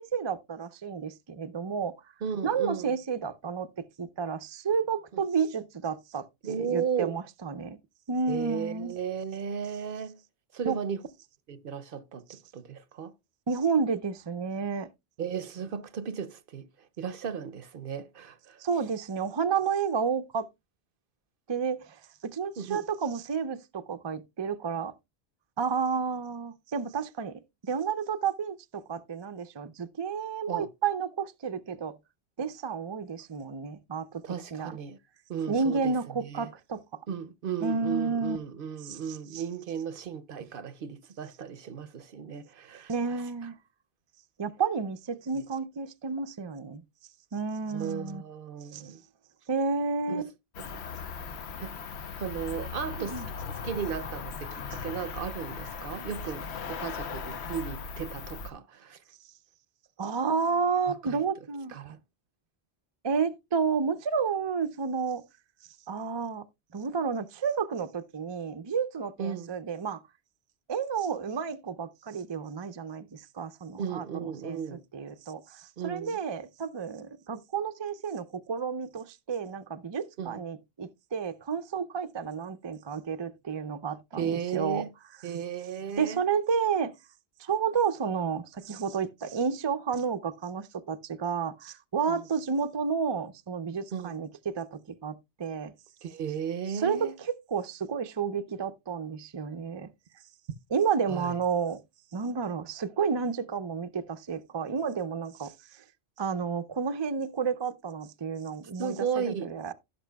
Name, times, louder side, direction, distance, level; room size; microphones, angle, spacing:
voice 1, 0.0-1.9 2.4-3.7 4.0-7.8 8.1-8.9 10.7-10.8 13.5-14.9 18.6-20.5 21.5-22.0 22.3-24.9 25.6-27.3 27.6-31.9 32.4-34.2 34.5-34.8 35.5-36.8 37.6-38.4 38.8-39.4 42.9-43.6 44.4-46.8 47.3-48.2 48.7-48.8 49.5-50.3 53.0-53.3 60.0-61.8 63.0-65.2 65.9-66.4 66.7-70.0 70.7-74.6 74.9-84.8 86.0-86.9 87.4-95.7 96.7-99.9 100.7-101.8 102.1-105.8 106.2-109.7, right 6 dB, 35° right, 0.4 m, -31 dB
voice 2, 2.2-2.9 6.4-7.2 8.3-10.2 10.5-11.0 11.5-13.1 15.2-16.7 17.0-18.6 22.6-22.8 30.5-30.7 34.2-35.0 35.3-36.5 37.1-43.2 45.4-45.5 47.7-49.0 50.1-50.3 50.6-50.7 51.6-51.7 52.2-53.2 53.6-59.0 60.9-61.2 61.7-62.0 69.2-69.5 73.8-74.8 75.8-76.2 80.2-80.4 84.1-84.9 85.2-86.2 92.1-92.2 93.9-94.1 96.0-97.1 101.1-101.4 108.8-109.5, right 7 dB, 60° right, 0.8 m, -35 dB
Cricket, 50.5-58.5, left 5 dB, 85° left, 1.1 m, -38 dB
16.5 x 6.0 x 2.2 m
omnidirectional pair, 1.1 m